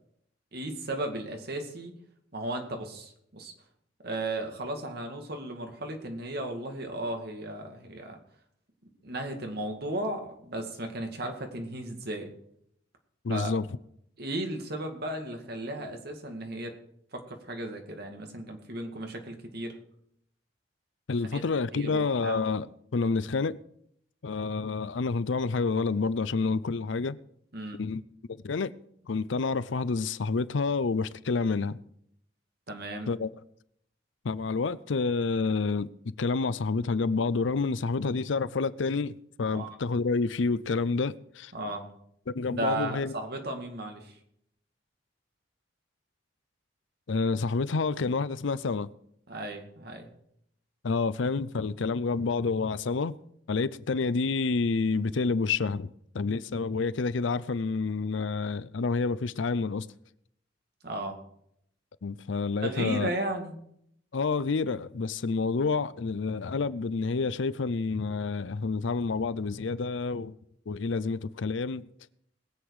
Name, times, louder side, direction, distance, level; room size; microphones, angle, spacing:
voice 1, 0.5-1.9 2.3-3.5 4.0-8.2 9.0-12.3 13.3-13.5 14.2-16.8 17.1-19.7 21.3-21.4 21.7-22.4 27.5-27.8 32.7-33.1 39.5-39.8 41.5-41.8 42.5-44.2 49.3-50.1 60.8-61.2 62.6-63.5, right 1 dB, 55° right, 2.2 m, -35 dB
voice 2, 13.2-13.7 21.1-23.6 24.2-27.2 27.8-28.0 28.4-28.7 29.1-31.8 33.1-33.3 34.2-41.5 42.3-43.1 47.1-48.9 50.8-53.1 53.5-55.9 56.1-59.9 62.0-63.1 64.1-70.3 70.7-71.8, left 4 dB, 80° left, 0.5 m, -28 dB
20.5 x 8.1 x 4.8 m
head